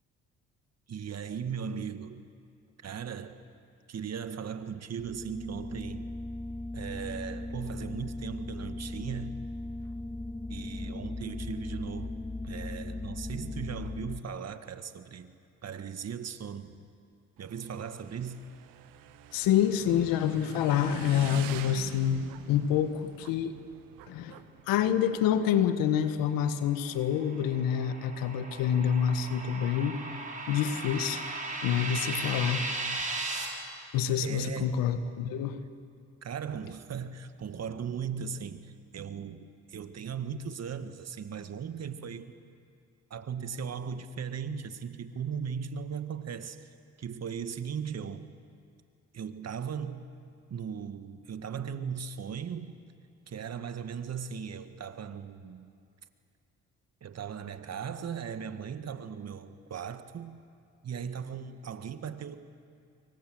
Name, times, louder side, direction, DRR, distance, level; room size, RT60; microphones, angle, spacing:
voice 1, 0.9-2.2 2.8-3.4 3.9-6.1 6.7-9.3 10.5-12.1 12.4-15.3 15.6-16.9 17.4-18.4 34.2-34.8 36.2-42.3 43.1-46.7 47.0-48.3 49.1-50.0 50.5-52.7 53.3-55.7 57.0-60.4 60.8-62.4, right 7 dB, 50° right, 10 dB, 1.8 m, -38 dB
sound 1, 5.0-14.2, left 2 dB, 10° left, 0.9 m, -38 dB
Motorcycle / Engine, 17.4-26.6, right 11 dB, 85° right, 1.4 m, -46 dB
voice 2, 19.3-23.5 24.1-24.3 24.7-30.0 30.5-31.2 31.6-32.7 33.9-35.6, left 9 dB, 80° left, 10 dB, 1.6 m, -27 dB
sound 2, 26.6-33.4, right 2 dB, 25° right, 6.6 m, -37 dB
27.0 x 24.0 x 7.9 m, 2.4 s
supercardioid pair, 65°, 33 cm